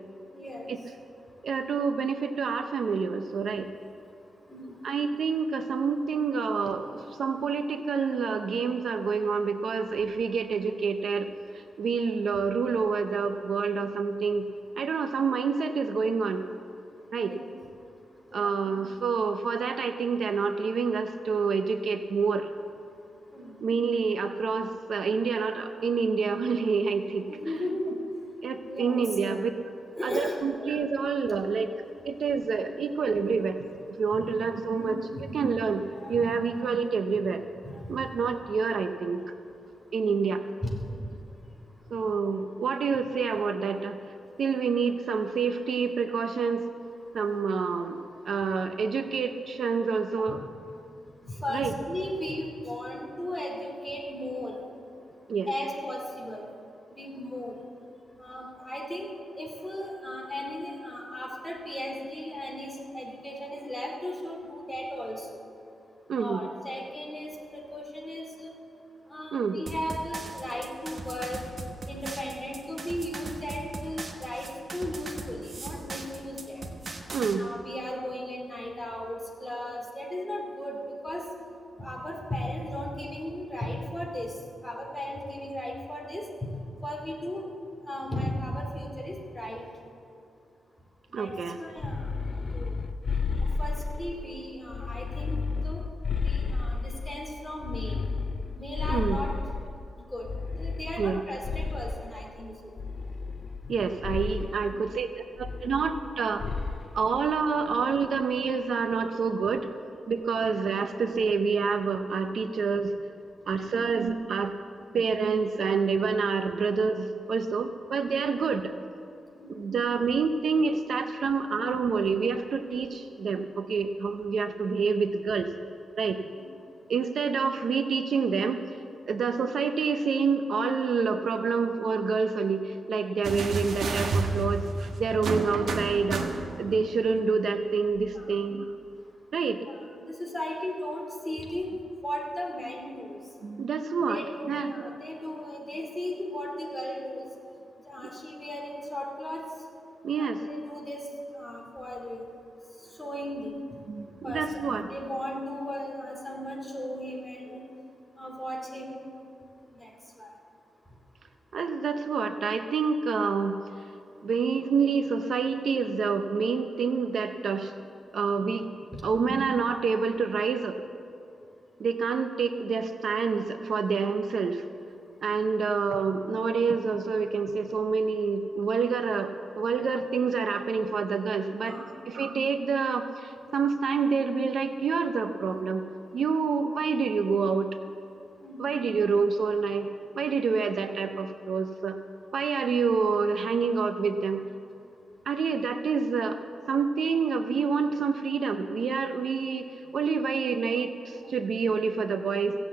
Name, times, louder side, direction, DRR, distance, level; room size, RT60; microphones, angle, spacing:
voice 1, 0.3-0.7 4.5-4.8 17.2-17.5 18.3-18.5 23.3-23.5 27.3-27.9 28.6-29.4 30.0-30.4 34.1-35.2 35.9-36.6 37.6-38.0 40.0-40.1 40.6-40.9 49.0-49.1 50.2-50.4 51.2-54.6 55.5-56.5 56.9-57.5 58.2-59.1 59.4-65.4 66.2-68.5 69.1-71.4 71.9-76.6 77.3-80.8 81.0-81.2 81.8-84.3 84.6-86.2 86.8-87.5 87.9-89.6 91.2-91.3 91.6-92.1 92.5-92.7 93.6-95.4 95.6-95.8 96.2-98.0 98.6-99.3 100.1-100.2 100.6-102.7 103.6-103.9 104.6-104.7 113.6-113.7 119.4-119.5 126.3-126.5 138.1-138.2 139.7-141.7 142.0-143.2 144.0-147.2 147.9-149.4 150.2-151.0 151.3-152.2 153.0-153.5 154.2-157.6 158.2-159.1 159.7-159.9 160.2-160.3 168.9-169.0 181.7-182.0 188.4-188.7, left 1 dB, 5° left, -1 dB, 2.5 m, -36 dB
voice 2, 1.4-3.7 4.8-14.5 14.8-16.4 17.1-17.3 18.3-22.5 23.6-27.3 28.4-29.5 30.0-31.7 32.0-33.6 33.9-35.8 36.1-37.4 37.9-39.2 39.9-40.4 41.9-44.0 44.4-46.7 47.1-50.4 51.5-51.7 55.3-55.5 66.1-66.4 69.3-69.6 77.1-77.5 91.1-91.6 98.9-99.2 101.0-101.2 103.7-106.5 106.9-109.7 110.1-112.9 113.5-114.5 114.9-118.7 119.5-125.5 126.0-126.2 126.9-128.6 129.1-138.8 139.3-139.6 143.4-144.2 144.5-144.9 150.0-150.4 153.9-154.9 161.5-163.6 164.2-167.7 168.1-168.7 169.0-170.8 171.8-174.6 175.2-185.8 186.1-187.7 188.6-189.9 190.1-192.0 192.3-194.4 195.3-196.4 196.7-199.7 199.9-202.5, right 5 dB, 60° right, 7 dB, 0.6 m, -27 dB
sound 1, 69.7-77.3, right 3 dB, 35° right, 1.3 m, -39 dB
sound 2, 91.8-94.2 94.7-97.1 97.6-99.8 100.3-102.1 102.8-103.7 104.0-104.5 105.4-106.1 106.4-106.9, left 4 dB, 35° left, 0.5 m, -32 dB
sound 3, 133.2-136.7 137.9-138.0, right 3 dB, 80° right, 1.3 m, -30 dB
16.0 x 7.9 x 8.3 m, 2.5 s
wide cardioid pair, 165°, 0 cm